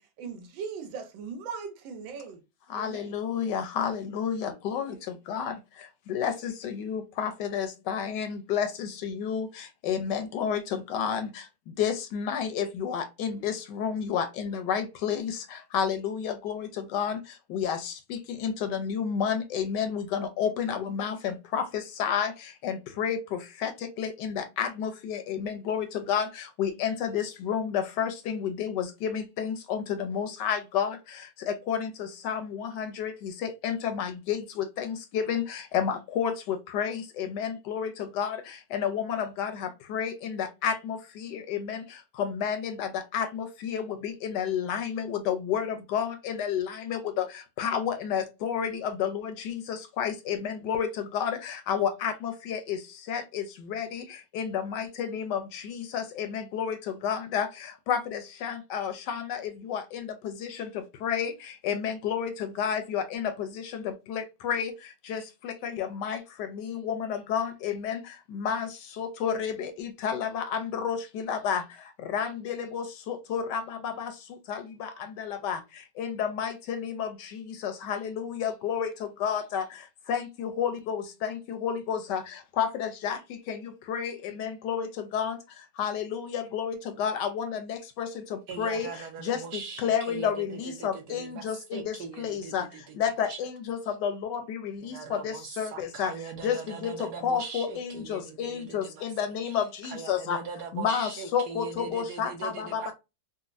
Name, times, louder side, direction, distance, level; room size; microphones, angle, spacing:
voice 1, 0.0-2.4 2.7-3.1, right 6 dB, 85° right, 1.5 m, -39 dB
voice 2, 2.7-88.9 89.2-96.1 96.4-100.4 100.7-102.9, left 7 dB, 75° left, 1.1 m, -31 dB
voice 3, 88.5-93.0 93.3-93.5 94.8-99.1 99.4-102.9, right 5 dB, 70° right, 1.0 m, -41 dB
4.0 x 2.2 x 2.5 m
omnidirectional pair, 2.0 m